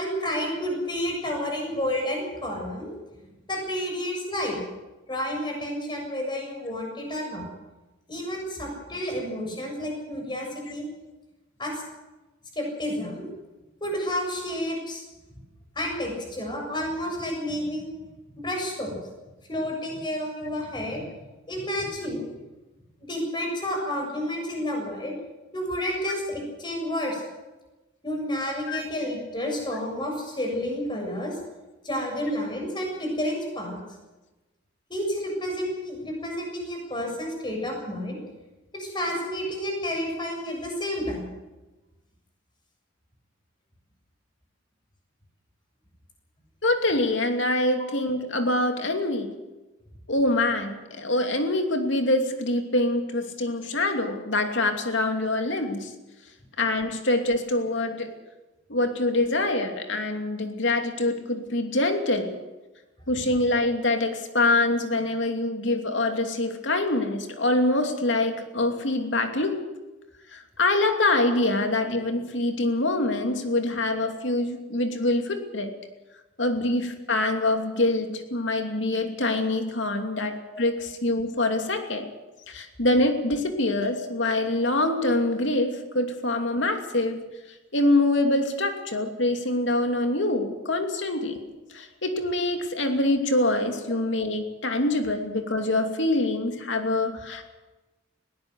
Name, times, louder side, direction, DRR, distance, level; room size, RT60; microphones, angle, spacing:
voice 1, 0.0-2.9 3.2-4.6 5.1-7.5 8.1-10.9 11.6-11.8 12.5-13.3 13.8-15.0 15.8-17.9 18.3-19.0 19.5-21.1 21.5-22.3 23.0-25.1 25.5-27.2 28.0-31.4 31.8-33.8 34.9-38.2 38.7-41.2 80.1-80.2 80.5-80.6, equal, 25° left, 1 dB, 7.1 m, -30 dB
voice 2, 46.6-49.3 50.1-55.9 56.6-58.1 58.7-62.4 63.1-69.6 70.3-75.7 76.4-82.1 82.5-87.2 87.7-91.4 91.7-97.4, left 2 dB, 65° left, 5 dB, 2.8 m, -25 dB
21.0 x 17.5 x 8.1 m, 1.1 s
head